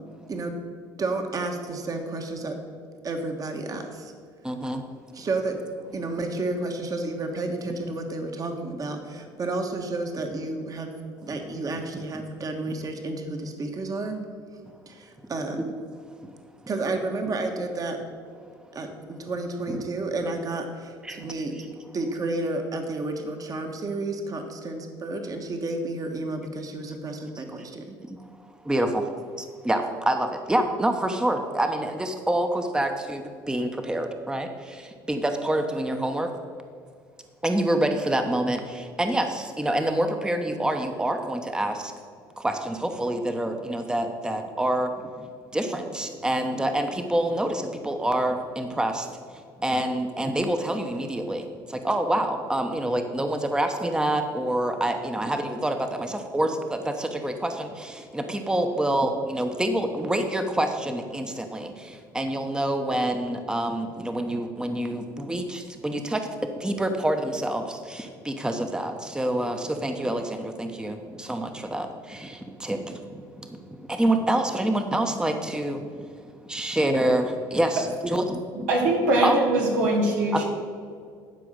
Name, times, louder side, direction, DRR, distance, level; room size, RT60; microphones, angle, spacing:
voice 1, 1.0-2.5 3.0-4.1 5.1-5.6 5.9-10.9 11.2-14.2 14.9-15.7 16.7-18.0 18.7-21.5 21.9-27.8, right 2 dB, 35° right, 4 dB, 1.4 m, -31 dB
voice 2, 4.4-4.8 19.7-19.8 21.0-21.2 21.5-21.6 27.3-27.4 28.1-28.2 28.6-36.3 37.4-41.9 42.4-45.1 45.5-49.1 49.6-76.1 76.4-78.7 79.2-79.4 80.3-80.4, right 1 dB, 10° right, 5 dB, 0.9 m, -27 dB
voice 3, 78.7-80.4, right 2 dB, 90° right, -1 dB, 2.3 m, -22 dB
11.5 x 4.8 x 6.5 m, 2.2 s
supercardioid pair, 85°, 10 cm